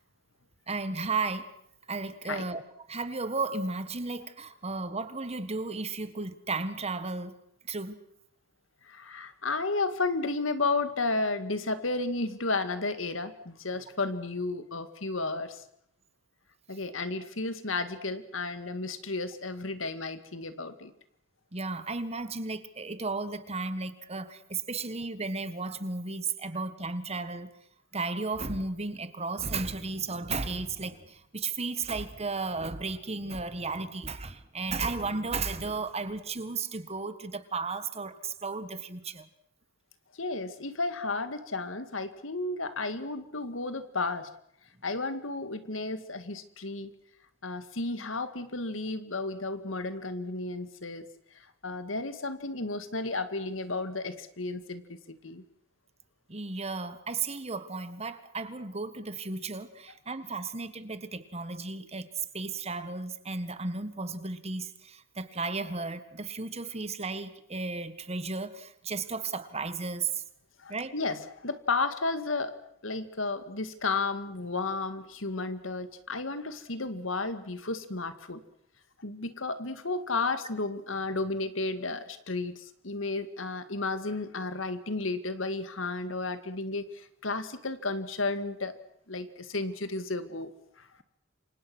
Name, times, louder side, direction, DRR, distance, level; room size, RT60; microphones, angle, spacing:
voice 1, 0.7-1.5 1.9-2.6 2.9-7.4 7.6-8.0 21.5-27.5 27.9-39.3 56.3-70.2 70.7-70.9, right 3 dB, 30° right, 12 dB, 1.7 m, -34 dB
voice 2, 8.9-15.6 16.7-20.9 40.2-44.3 44.8-46.9 47.4-51.1 51.6-55.4 70.6-72.6 72.8-78.4 79.0-88.8 89.1-90.5, left 3 dB, 80° left, 10 dB, 2.1 m, -33 dB
28.5 x 25.5 x 6.3 m, 0.68 s
head